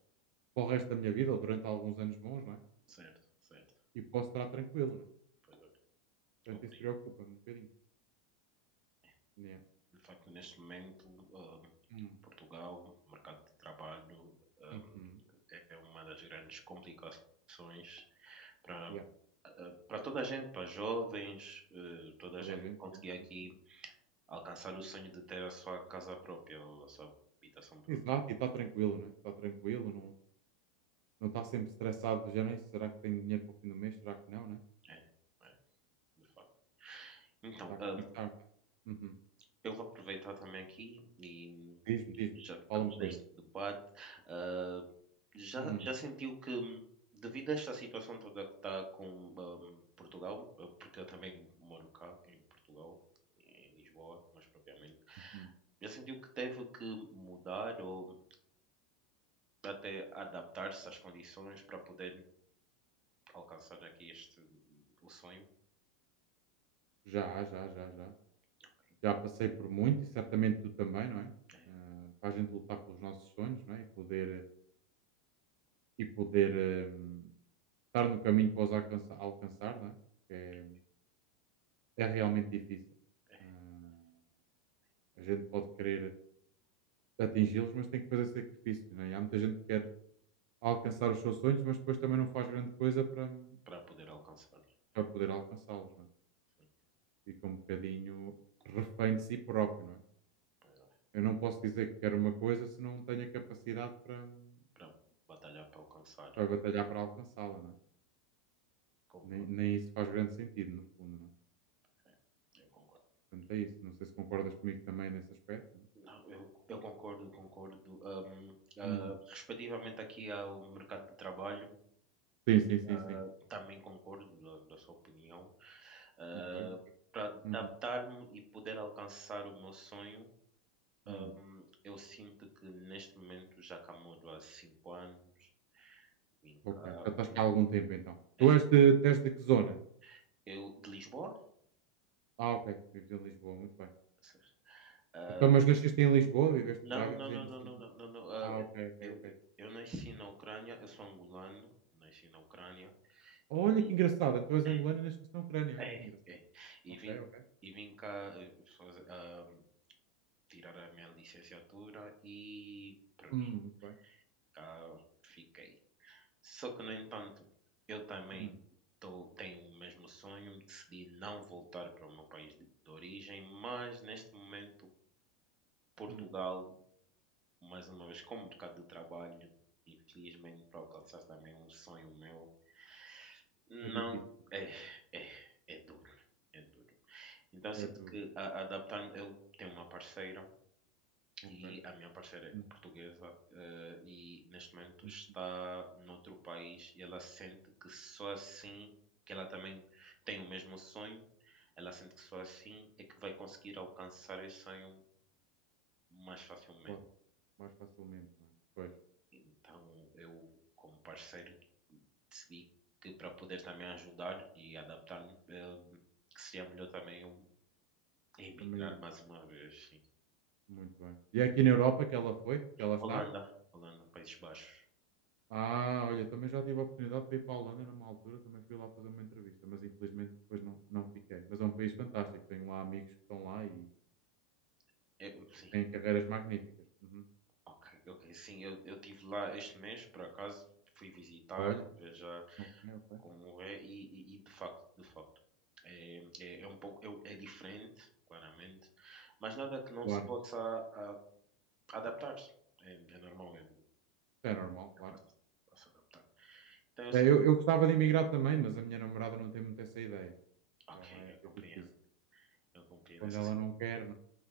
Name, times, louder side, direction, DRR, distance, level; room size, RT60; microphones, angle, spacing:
voice 1, 0.6-2.6 4.0-5.0 6.5-7.7 9.4-9.6 11.9-12.2 14.7-15.2 18.9-19.0 22.4-23.0 27.9-30.1 31.2-34.6 37.7-37.8 38.2-38.3 38.9-39.1 41.9-42.3 42.7-43.2 45.6-45.8 55.3-55.5 67.1-68.1 69.0-71.3 71.7-74.4 76.0-77.3 77.9-79.9 80.3-80.8 82.0-82.8 83.4-84.0 85.2-86.1 87.2-89.8 90.6-93.6 94.9-96.1 97.4-98.3 98.7-100.0 101.1-104.5 106.4-107.7 109.2-111.3 113.3-115.2 115.5-115.6 118.8-119.1 122.5-123.2 126.5-126.7 127.5-127.6 131.1-131.3 136.6-139.8 142.4-143.9 145.4-147.4 148.4-149.3 153.5-155.8 157.1-157.2 163.3-163.9 168.4-168.5 176.1-176.2 183.8-183.9 187.8-187.9 192.5-192.6 206.9-207.0 207.6-207.7 208.0-208.3 208.8-208.9 218.6-218.9 220.7-223.2 225.5-233.0 233.3-233.9 235.7-236.6 237.1-237.2 241.6-241.8 242.8-243.2 250.0-250.2 254.4-255.2 257.1-260.3 260.9-261.3 261.8-261.9 263.2-264.1, right 9 dB, 65° right, 7 dB, 0.3 m, -34 dB
voice 2, 6.5-6.8 9.0-9.1 10.0-11.7 12.4-15.1 15.5-17.2 17.5-19.0 19.4-24.0 24.3-27.1 27.5-28.0 34.8-35.0 35.4-35.5 36.2-36.3 36.8-38.1 39.6-41.8 42.4-44.9 45.3-46.8 47.1-53.0 53.5-55.5 55.8-58.2 59.6-62.2 63.3-65.4 68.6-68.7 71.5-71.7 83.3-83.5 93.7-94.6 94.9-95.0 100.6-100.9 104.8-104.9 105.3-106.3 109.1-109.5 112.5-112.8 115.9-121.7 122.8-126.8 127.1-130.3 131.1-136.1 136.4-137.1 138.4-138.5 140.0-141.4 144.2-145.5 146.8-148.7 149.0-149.3 149.6-153.4 153.8-153.9 154.6-154.8 155.8-157.2 157.6-159.6 160.5-163.5 164.0-164.2 164.5-165.7 166.0-167.4 167.9-168.6 169.0-172.5 172.9-174.7 176.0-176.8 177.6-179.5 179.9-182.5 182.7-183.4 183.7-184.2 184.5-186.2 186.5-190.5 191.5-198.9 199.3-202.9 203.2-205.0 206.1-207.0 209.3-210.5 210.8-211.5 211.9-212.0 212.3-212.6 213.0-216.0 216.3-217.5 218.3-219.9 222.8-224.8 235.2-235.8 237.7-240.7 241.0-242.9 243.2-245.2 245.8-251.2 251.9-252.5 252.8-253.7 255.1-255.2 255.7-257.2 260.9-261.9 262.3-262.5 262.7-263.6, right 3 dB, 30° right, 4 dB, 0.9 m, -47 dB
5.7 x 3.3 x 2.2 m, 0.65 s
hypercardioid pair, 95°, 3 cm